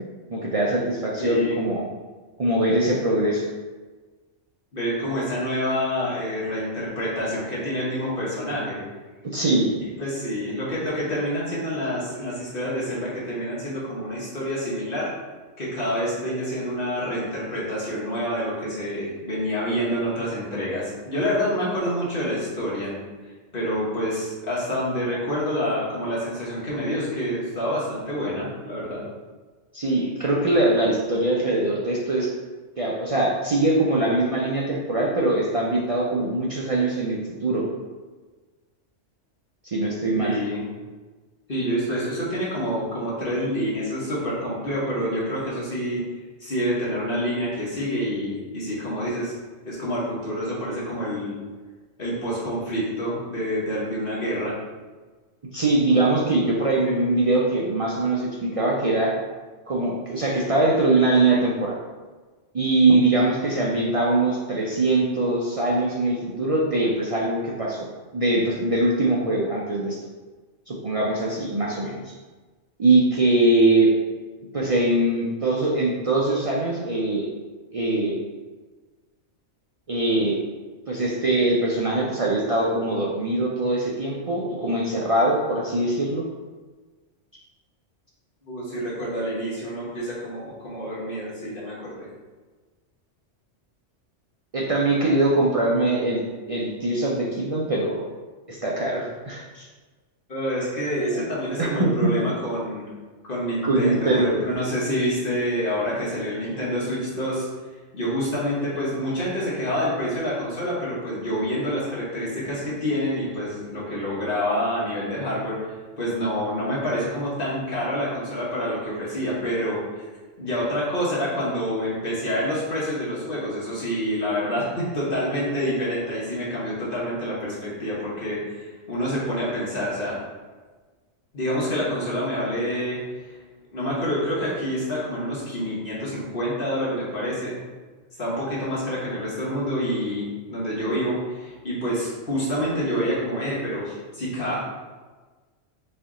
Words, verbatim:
como que te da satisfacción como, como ver ese progreso. Ver como esa nueva eh, reinterpretación que tiene el mismo personaje. Sí, Y pues sí, lo que, lo que terminan siendo en las, en las historias de Zelda, que terminan siendo como una historia similar, que cada vez viene siendo una reinterpretación nueva de lo que se venía viendo en otras entregas. Yo la verdad no me acuerdo mucho de la historia, pero pues hasta donde recuerdo la, como la sensación que me dio es que estaba bastante buena, la verdad. sí, creo que la, la historia alrededor de esto es que, o sea, sigue como la misma línea temporal, pero está ambientado como muchos años en el futuro, si no estoy mal. Y, y yo esto, eso, eso tiene como, como tres líneas, eso es súper complejo, pero yo creo que eso sí, sí debe tener una línea que sigue y, y sí, como dices, es como al futuro, eso parece como el, el post-conflicto de, de, de una guerra. Sí, digamos que yo por ahí vi un video que más o menos explicaba que era como, que- o sea, que estaba dentro de una línea temporal. Y digamos que se ambienta unos trescientos años en el futuro de pues, algo que pasó, de, pues, del último juego antes de esto, supongamos así, más o menos. Y que pues en todos, en todos esos años, eh, eh, eh, pues este el personaje pues había estado como dormido todo ese tiempo, como encerrado, por así decirlo. Uh, sí recuerdo al inicio, uno empieza como, como dormida, sí, ya me acordé. He también querido comprarme el, el Tears of the Kingdom, pero está caro. Pero es que ese también es como el problema con, con Con Nintendo. Por Nintendo. ejemplo, no sé si viste ahora que salió el Nintendo Switch dos. Yo justamente, pues mucha gente se quejaba del precio de la consola, pero pues yo viendo las características que tienen y pues lo que lograba a nivel de hardware, pues no, no me pareció como tan cara la consola para lo que ofrecía. Pero ya otra cosa era cuando empecé a ver los precios de los juegos. Eso sí, la verdad, totalmente diferente. Ahí sí me cambió totalmente la perspectiva porque uno se pone a pensar, o sea, digamos que la consola me vale, no me acuerdo, creo que aquí está como en unos quinientos cincuenta dólares, me parece. Está un poquito más cara que en el resto del mundo y donde yo vivo. Y pues justamente yo veía como, eh, pero si cada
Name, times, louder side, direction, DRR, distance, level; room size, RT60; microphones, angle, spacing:
voice 1, 0.3-1.8 2.4-3.4 9.3-9.7 29.7-32.3 32.8-37.6 39.6-40.4 55.5-59.1 59.7-61.8 62.5-67.8 68.1-70.0 70.7-72.1 72.8-73.9 74.5-77.3 77.7-78.2 79.9-80.4 80.9-86.2 94.5-96.2 96.5-98.0 98.5-99.7 101.6-102.3 103.6-104.4, right 2 dB, 55° right, -4 dB, 0.4 m, -22 dB
voice 2, 1.2-1.6 4.7-8.8 9.8-15.1 15.6-23.0 23.5-29.0 40.2-40.7 41.5-46.0 46.4-49.3 49.6-51.4 52.0-54.5 88.4-92.1 100.3-102.9 103.2-107.5 107.9-120.1 120.4-130.2 131.3-133.0 133.7-137.6 138.2-144.6, equal, 50° left, -7 dB, 1.3 m, -27 dB
4.2 x 2.8 x 3.6 m, 1.3 s
omnidirectional pair, 1.2 m